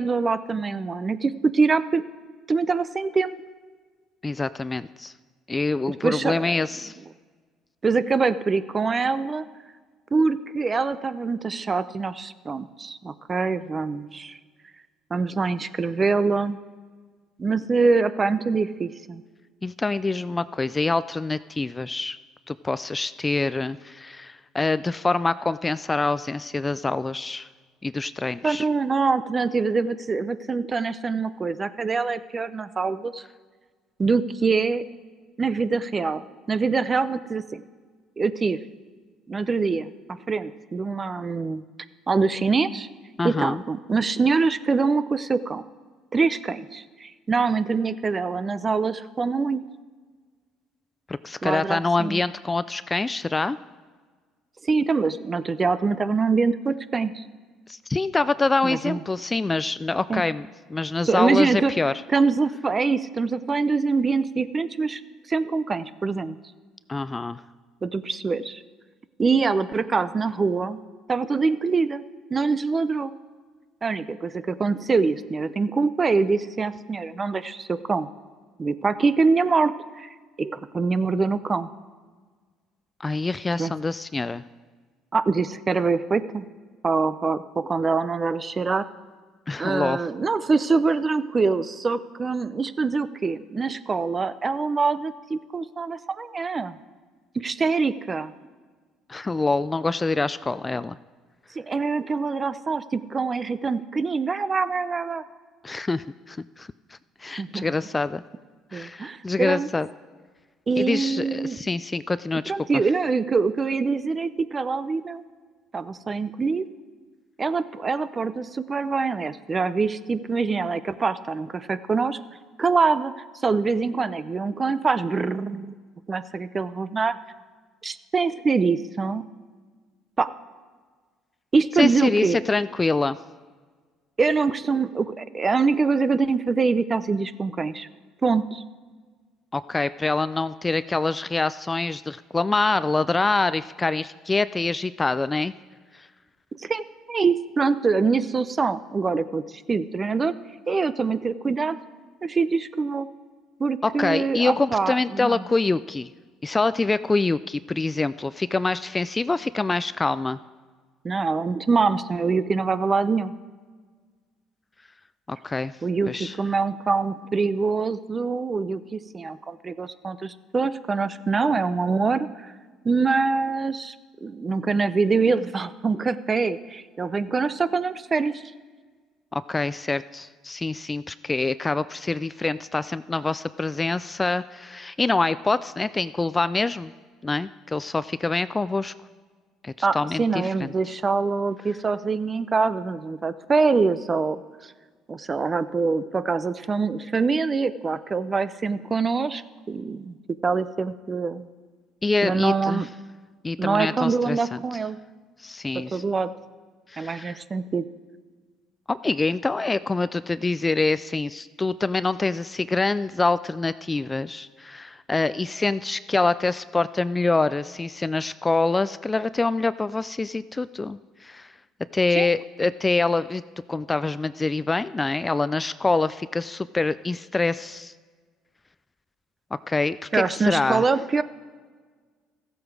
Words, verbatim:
andou lá também um ano. Eu tive que o tirar porque também estava sem tempo. Exatamente. E o Depois só- problema é esse. Depois acabei por ir com ela porque ela estava muito chata e nós, pronto, ok, vamos, vamos lá inscrevê-la. Mas, eh, opá, é muito difícil. Então, e diz-me uma coisa, e alternativas que tu possas ter eh, de forma a compensar a ausência das aulas e dos Pá, treinos? não, não há alternativas. Eu vou-te ser, vou-te ser muito honesta numa coisa. A cadela é pior nas aulas do que é na vida real. Na vida real, vou-te dizer assim, eu tive no outro dia à frente de uma hum, aula do chinês e Aham. estavam umas senhoras, cada uma com o seu cão. Três cães. Normalmente a minha cadela nas aulas reclama muito. Porque se calhar Ladra está num assim. ambiente com outros cães, será? Sim, então, mas no outro dia ela também estava num ambiente com outros cães. Sim, estava-te a dar um Mas não. exemplo, sim, mas n- ok, mas nas aulas Imagina, é tu- pior. estamos a, fa- é isso, estamos a falar em dois ambientes diferentes, mas sempre com cães presentes, Aham. para tu perceberes. E ela, por acaso, na rua, estava toda encolhida, não lhes ladrou. A única coisa que aconteceu, e a senhora tem culpa, é eu disse assim à senhora: não deixe o seu cão vir para aqui que a minha morte. E claro que a minha mordeu no cão. Aí a reação da senhora. Ah, disse que era bem feita, para, para, para o cão dela não dar a cheirar. Ah, Love. não, foi super tranquilo, só que hum, isto para dizer o quê? Na escola ela ladra tipo como se não houvesse amanhã, tipo histérica. Lol, não gosta de ir à escola, ela. Sim, é mesmo aquele ladrar, sabes? Tipo cão irritante pequenino. Blá, blá, blá, blá, blá. Desgraçada. Pronto. Desgraçada. E diz, E sim, sim, continua, e pronto, desculpa. eu- não, o que eu- o que eu ia dizer é que tipo, ela ali não, estava só encolhida. Ela, ela porta-se super bem, aliás, tu já viste, tipo, imagina, ela é capaz de estar num café connosco, calada, só de vez em quando é que vê um cão e faz brrr, começa com aquele rosnar. Sem ser isso, pá, isto para Sem dizer o ser isso, é quê? tranquila. Eu não costumo, a única coisa que eu tenho que fazer é evitar sítios com cães, ponto. Ok, para ela não ter aquelas reações de reclamar, ladrar e ficar inquieta e agitada, não é? Sim, é isso, pronto, a minha solução, agora que vou desistir do treinador, é eu também ter cuidado nos sítios que vou, porque, Ok, e o opá, comportamento dela com a Yuki? E se ela estiver com a Yuki, por exemplo, fica mais defensiva ou fica mais calma? não, ela é muito má, mas também o Yuki não vai para lado nenhum. Ok, O Yuki, pois. como é um cão perigoso, o Yuki sim é um cão perigoso com outras pessoas, connosco não, é um amor, mas nunca na vida eu ia levá-lo para um café. Ele vem connosco só quando vamos de férias. Ok, certo. Sim, sim, porque acaba por ser diferente, está sempre na vossa presença e não há hipótese, né? Tem que o levar mesmo, não é? Que ele só fica bem é convosco. É Ah, totalmente sim, não íamos diferente. deixá-lo aqui sozinho em casa, vamos juntar de férias, ou, ou se ela vai para, para a casa de, fam- de família, claro que ele vai sempre connosco e fica ali sempre, E, a- mas e, não, t- e não também não é é tão quando eu andar com estressante. ele, para Sim. todo lado, é mais nesse sentido. Oh, amiga, então é como eu estou-te a dizer, é assim, se tu também não tens assim grandes alternativas ah, e sentes que ela até se porta melhor assim ser na escola, se calhar até é o melhor para vocês e tudo. Sim, Até, até ela, tu como estavas-me a dizer e bem, não é? Ela na escola fica super em stress, ok? Porque eu é que acho que na escola será? é o pior.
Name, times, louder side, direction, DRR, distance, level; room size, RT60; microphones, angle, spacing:
voice 1, 0.0-2.0 2.5-3.4 5.9-6.4 7.8-9.5 10.1-14.4 15.1-16.6 17.4-19.2 28.4-33.2 34.0-34.8 35.4-37.6 38.2-38.6 39.3-39.9 40.3-41.6 42.1-42.9 43.2-45.6 46.1-49.6 51.4-52.2 54.6-57.2 58.6-59.0 60.1-60.2 61.0-61.7 62.1-65.0 65.3-66.4 67.8-68.6 69.2-70.8 71.1-72.0 72.3-73.1 73.8-78.1 78.6-80.1 80.4-81.7 83.6-83.7 85.1-86.4 86.8-88.9 89.6-96.8 97.4-98.3 101.6-105.2 107.4-107.7 108.7-109.7 110.7-111.6 112.5-115.2 115.7-116.6 117.4-122.2 122.6-123.1 123.4-125.7 126.1-127.1 127.8-129.2 130.2-130.3 131.5-132.4 134.2-137.9 138.2-138.6 146.6-149.4 149.7-150.3 150.7-151.8 152.2-153.1 153.6-155.4 161.0-163.3 165.8-172.5 172.8-173.9 174.2-178.4 189.8-194.4 195.1-199.4 199.7-200.1 200.4-201.5 202.2-202.9 203.6-205.0 205.9-206.3 207.0-207.8 222.2-222.3 230.1-231.2, right 4 dB, 30° right, 14 dB, 0.5 m, -24 dB
voice 2, 4.2-5.1 5.5-6.9 19.6-22.2 22.5-27.5 27.8-28.7 43.2-43.6 51.1-53.6 57.7-61.9 66.9-67.4 83.0-84.4 89.5-90.0 99.1-101.0 105.6-106.7 107.2-108.2 108.7-109.9 110.8-112.5 131.8-133.2 139.5-145.5 153.8-156.1 156.4-160.4 165.3-165.7 166.1-166.3 179.3-186.9 187.2-188.9 189.6-190.7 202.0-202.9 203.4-204.6 205.4-206.0 206.9-207.4 208.9-221.5 221.9-223.4 223.7-227.9 229.7-230.8, left 3 dB, 20° left, 15 dB, 0.3 m, -25 dB
14.5 x 7.9 x 4.8 m, 1.5 s
supercardioid pair, 75°, 0 cm